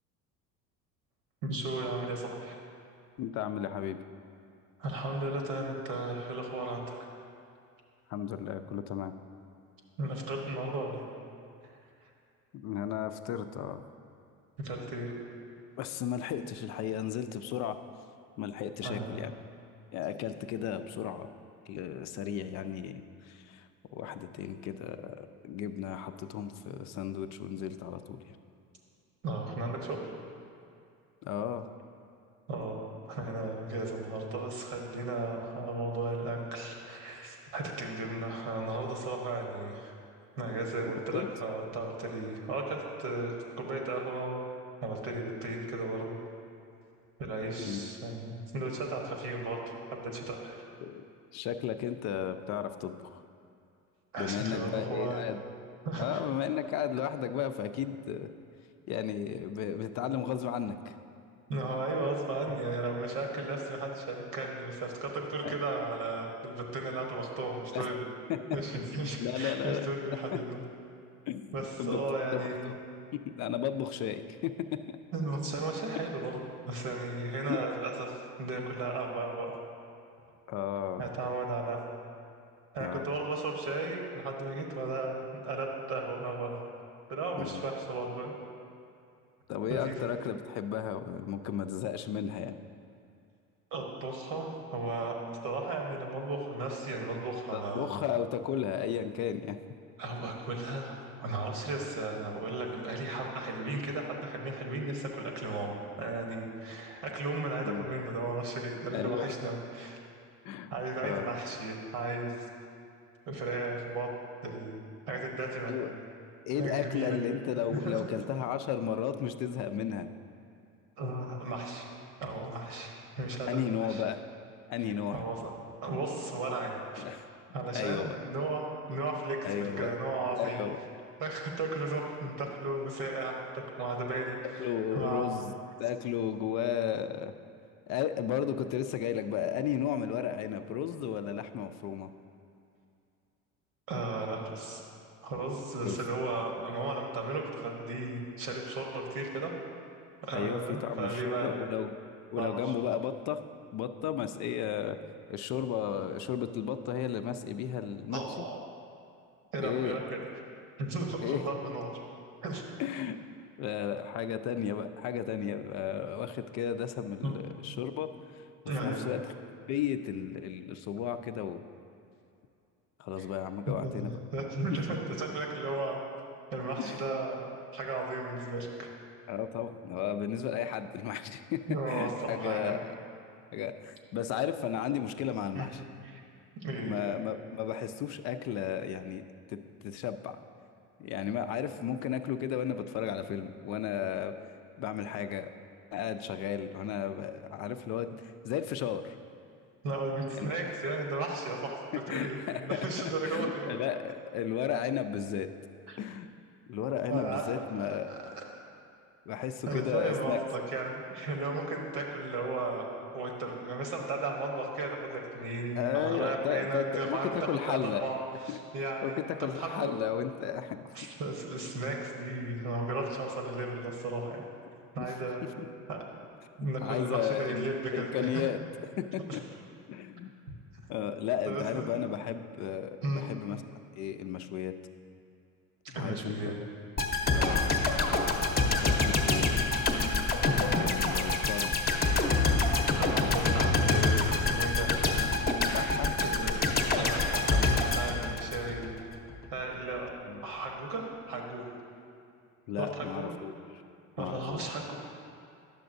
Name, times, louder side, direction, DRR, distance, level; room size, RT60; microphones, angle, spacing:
voice 1, 1.4-2.6 4.8-7.0 10.0-11.1 14.6-15.2 18.8-19.2 29.2-30.0 32.5-39.9 40.4-44.4 44.8-46.2 47.2-50.6 54.1-55.3 55.8-56.2 61.5-68.1 68.5-70.6 71.5-72.7 75.1-76.3 76.7-79.5 81.0-81.8 82.7-86.6 87.1-88.3 89.7-90.0 93.7-95.2 95.4-97.9 100.0-110.0 110.7-112.4 113.3-114.1 114.4-114.8 115.1-116.0 116.5-117.2 117.7-118.0 121.0-121.9 122.2-124.0 125.1-125.5 125.8-127.0 127.5-130.6 131.2-135.4 143.9-144.8 145.2-149.5 150.2-151.6 152.4-152.9 158.1-158.6 159.5-160.2 160.8-161.9 162.4-162.7 167.2-167.4 168.7-169.1 173.2-173.3 173.7-176.0 176.5-178.9 181.7-182.8 185.5-185.7 186.0-186.2 186.6-187.0 199.8-203.7 205.9-206.0 207.1-207.4 208.1-208.5 209.7-212.9 213.1-217.3 217.6-219.2 219.5-219.9 220.9-224.5 224.9-225.5 225.9-226.0 226.6-228.4 229.3-229.4 231.5-232.0 233.0-233.3 235.9-236.6 243.0-245.3 246.2-246.6 247.0-249.0 249.5-250.1 250.4-251.8 252.8-253.3 254.2-254.9, right 2 dB, 70° right, 1 dB, 1.3 m, -35 dB
voice 2, 3.2-4.0 8.1-9.1 12.5-13.8 15.8-17.8 18.4-19.3 19.9-21.3 21.7-23.7 23.9-28.4 31.2-31.7 40.8-41.3 47.6-47.9 48.6-48.8 50.8-51.1 51.3-53.2 54.2-55.4 56.0-58.3 58.9-60.9 62.5-62.6 65.4-65.6 67.7-68.0 68.9-70.1 71.2-72.0 72.3-72.7 73.3-74.8 77.5-77.6 80.5-81.1 82.8-83.1 87.4-87.6 89.5-92.5 97.5-99.6 107.6-107.9 108.9-109.3 110.4-110.7 111.0-111.3 115.7-115.9 116.5-120.1 123.5-124.2 124.7-125.2 127.0-127.2 127.7-128.2 129.4-129.9 130.3-130.8 134.6-135.5 135.8-137.3 137.9-142.1 145.8-146.0 150.3-151.9 152.3-153.4 153.7-155.0 155.3-158.2 159.6-160.0 161.2-161.4 162.8-163.2 163.6-168.4 168.8-169.2 169.7-171.6 173.0-174.1 176.8-177.1 179.3-181.6 181.9-182.8 183.5-185.8 186.8-189.2 189.5-190.4 191.0-194.3 194.8-195.5 195.9-199.2 200.4-200.7 202.1-205.5 206.0-206.3 206.7-208.2 209.3-210.4 215.7-218.0 218.5-218.6 219.0-220.8 225.0-225.1 226.8-228.6 229.0-229.4 229.9-230.3 230.9-234.7 235.9-236.4 237.4-237.8 238.1-239.5 240.7-241.7 243.2-243.6 245.7-246.1 250.3-250.5 252.7-253.6 254.2-254.6, left 10 dB, 45° left, 10 dB, 0.4 m, -34 dB
sound 1, 237.0-249.0 249.3-249.5, left 3 dB, 20° left, 0.8 m, -27 dB
10.5 x 6.7 x 2.6 m, 2.4 s
hypercardioid pair, 70°, 41 cm